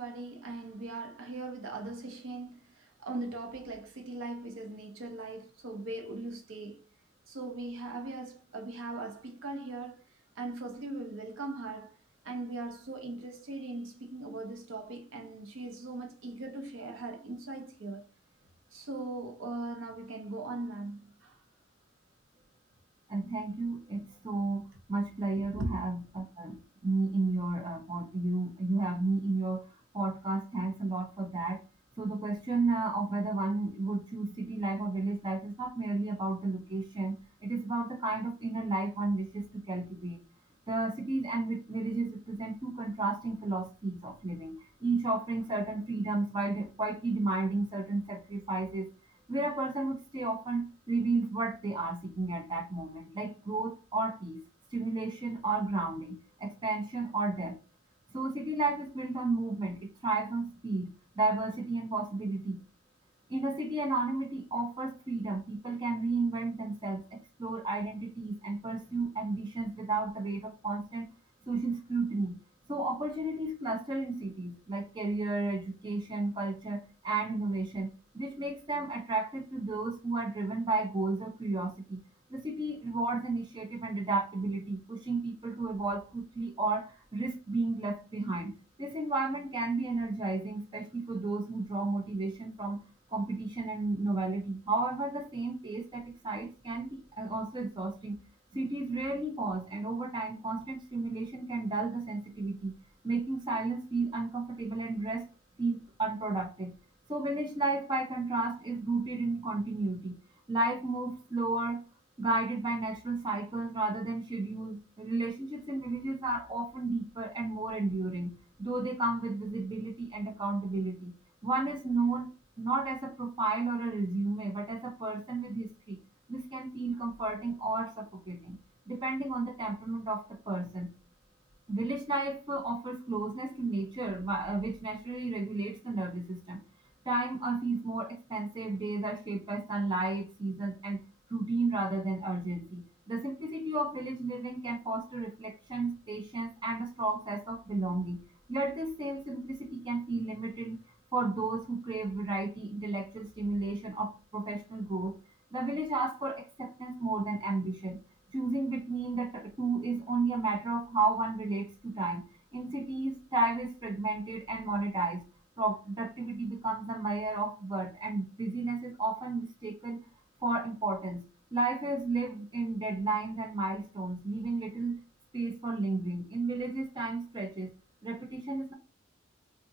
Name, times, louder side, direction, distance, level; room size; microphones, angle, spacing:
voice 1, 0.0-6.8 7.3-10.0 10.4-11.9 12.2-18.1 18.7-21.4 25.5-25.8, right 2 dB, 75° right, 0.7 m, -40 dB
voice 2, 23.1-24.6 24.9-29.7 29.9-31.6 32.0-37.2 37.4-40.2 40.7-48.9 49.3-54.4 54.7-57.5 58.1-62.6 63.3-71.1 71.5-72.4 72.7-77.9 78.1-82.0 82.3-88.5 88.8-92.8 93.1-98.2 98.5-102.7 103.0-105.3 105.6-106.7 107.1-110.2 110.5-111.8 112.2-121.1 121.4-122.3 122.6-126.0 126.3-128.6 128.9-130.9 131.7-136.6 137.0-141.0 141.3-148.2 148.5-150.8 151.1-155.2 155.5-158.0 158.3-162.2 162.5-165.2 165.6-170.0 170.4-171.2 171.5-175.0 175.3-177.7 178.0-178.7, right 3 dB, 20° right, 0.5 m, -33 dB
3.5 x 2.6 x 2.7 m
head